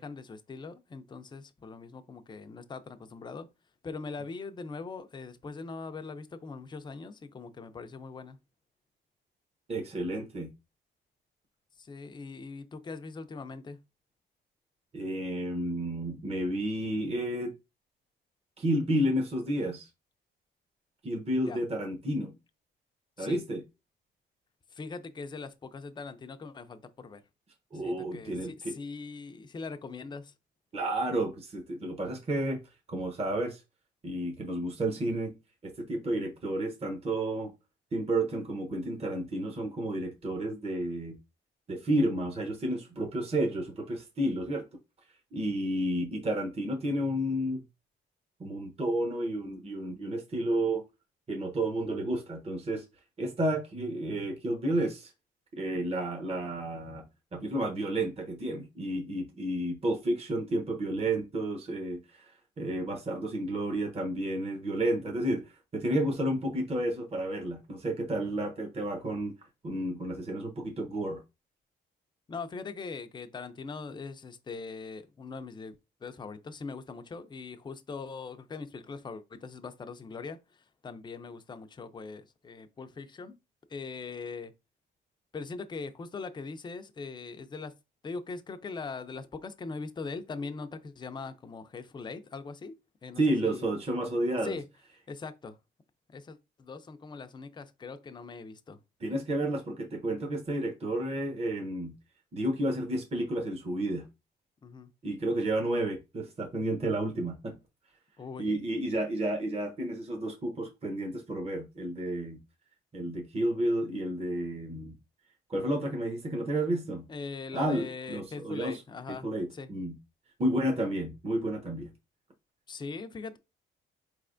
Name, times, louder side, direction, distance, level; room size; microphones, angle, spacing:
voice 1, 0.0-3.5 3.8-8.4 11.8-13.8 21.4-21.6 23.2-23.4 24.7-27.2 27.8-30.3 72.3-75.8 76.0-83.3 83.7-84.5 85.3-87.7 88.0-92.7 93.0-93.7 94.4-94.6 95.1-95.6 96.1-98.8 104.6-104.9 108.2-108.5 117.1-119.7 122.7-123.4, left 4 dB, 25° left, 0.5 m, -41 dB
voice 2, 9.7-10.5 14.9-17.5 18.6-19.9 21.0-22.3 23.2-23.6 27.7-28.7 30.7-32.6 32.9-33.6 34.0-35.3 35.6-37.5 37.9-41.2 41.7-44.6 45.3-47.6 48.4-50.8 51.3-52.8 53.2-55.1 55.6-57.0 57.3-62.3 62.6-69.3 69.6-71.2 93.2-94.6 99.0-101.9 102.3-104.1 105.0-107.6 108.4-112.4 112.9-115.0 115.5-117.1 117.5-118.8 119.2-120.0 120.4-121.9, right 1 dB, 30° right, 0.8 m, -31 dB
4.1 x 3.3 x 2.5 m
cardioid pair, 90°, 20 cm